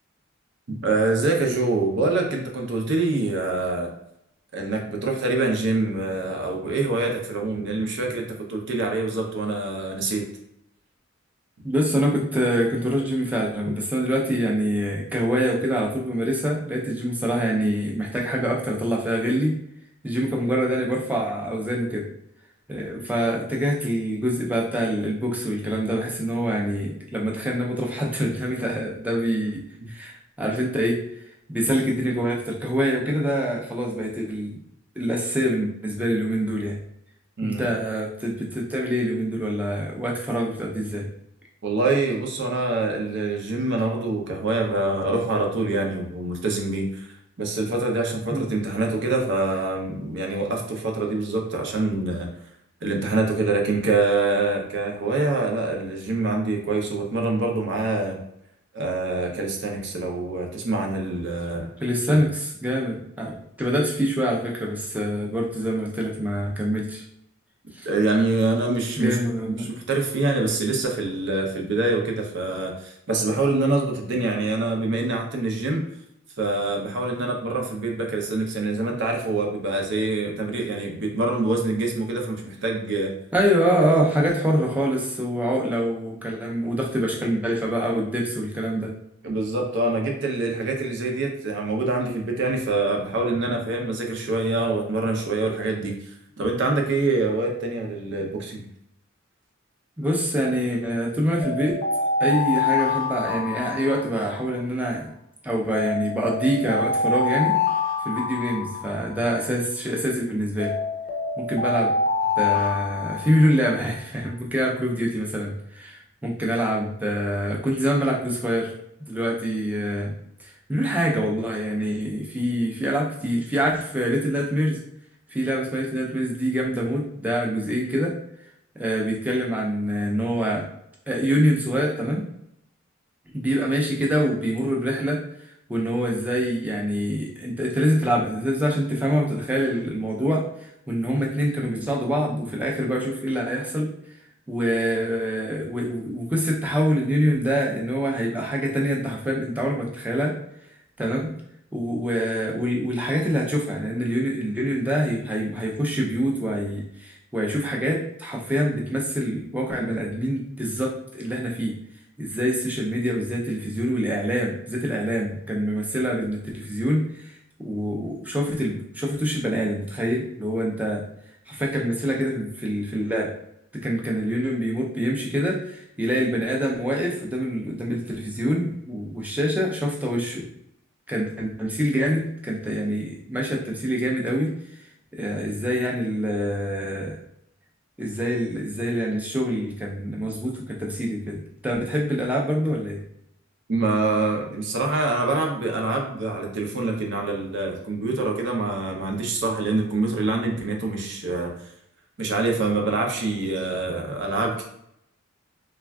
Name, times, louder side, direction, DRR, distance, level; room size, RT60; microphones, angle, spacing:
voice 1, 0.8-3.9 4.5-8.2 8.5-10.2 37.4-37.6 41.6-47.1 47.4-52.3 52.8-58.2 58.7-61.7 62.1-62.2 67.8-69.2 69.4-75.8 76.4-83.1 89.2-98.6 193.7-201.5 202.2-204.6, right 2 dB, 60° right, 1 dB, 0.6 m, -25 dB
voice 2, 11.6-19.5 20.0-22.1 22.7-29.6 29.9-31.0 31.5-34.6 35.0-36.8 37.4-41.1 48.3-48.5 61.8-67.0 67.7-67.9 69.0-69.7 83.3-88.9 100.0-101.8 102.2-105.1 105.4-107.6 108.0-110.7 111.4-111.9 112.4-118.7 119.1-120.1 120.4-124.8 125.3-128.1 128.8-130.7 131.1-132.3 133.3-135.2 135.7-143.9 144.5-150.3 151.0-151.3 151.7-161.8 162.2-167.3 167.6-171.0 171.5-173.3 173.8-180.5 181.1-184.5 185.1-187.2 188.0-193.0, equal, 10° right, -2 dB, 0.4 m, -25 dB
sound 1, 101.4-104.6 105.7-109.5 110.6-113.8, left 4 dB, 45° left, 0.5 m, -26 dB
3.3 x 2.4 x 2.2 m, 0.75 s
head